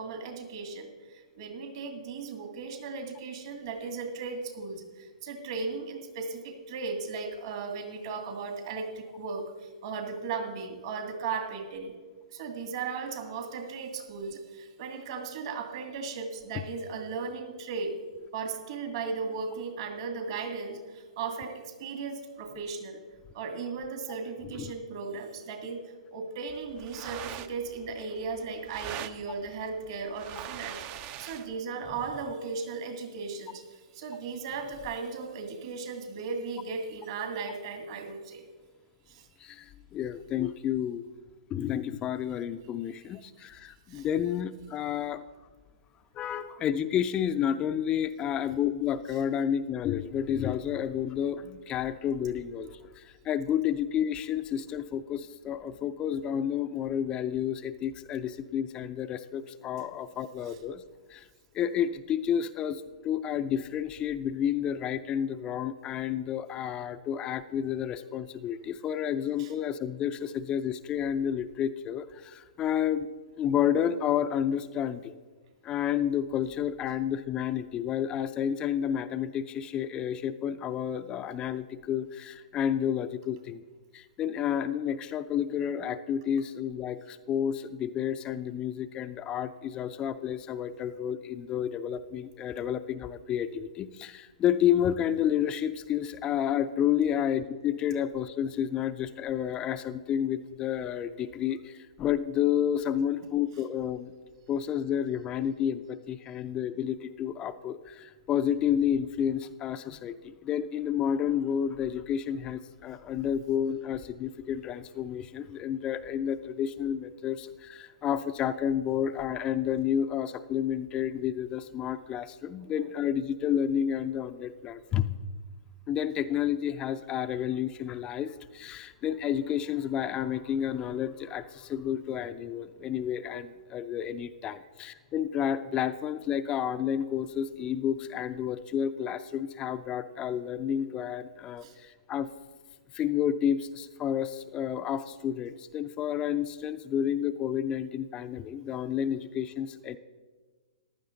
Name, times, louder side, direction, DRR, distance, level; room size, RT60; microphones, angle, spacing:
voice 1, 0.0-12.0 12.3-18.0 18.3-23.0 23.3-25.8 26.1-38.4 39.1-39.3 43.9-44.1 59.8-59.9 60.5-60.6 69.4-69.5 141.6-141.8, right 4 dB, 55° right, 4 dB, 2.4 m, -36 dB
sound 1, 26.5-31.6, right 11 dB, 35° right, 0.6 m, -43 dB
voice 2, 39.4-41.0 41.5-45.2 46.1-60.8 61.1-61.3 61.5-73.1 73.4-75.2 75.6-83.6 83.9-104.1 104.5-125.1 125.9-142.3 142.9-150.0, left 9 dB, 25° left, 9 dB, 0.5 m, -30 dB
15.0 x 11.5 x 3.9 m, 1.4 s
hypercardioid pair, 120°, 3 cm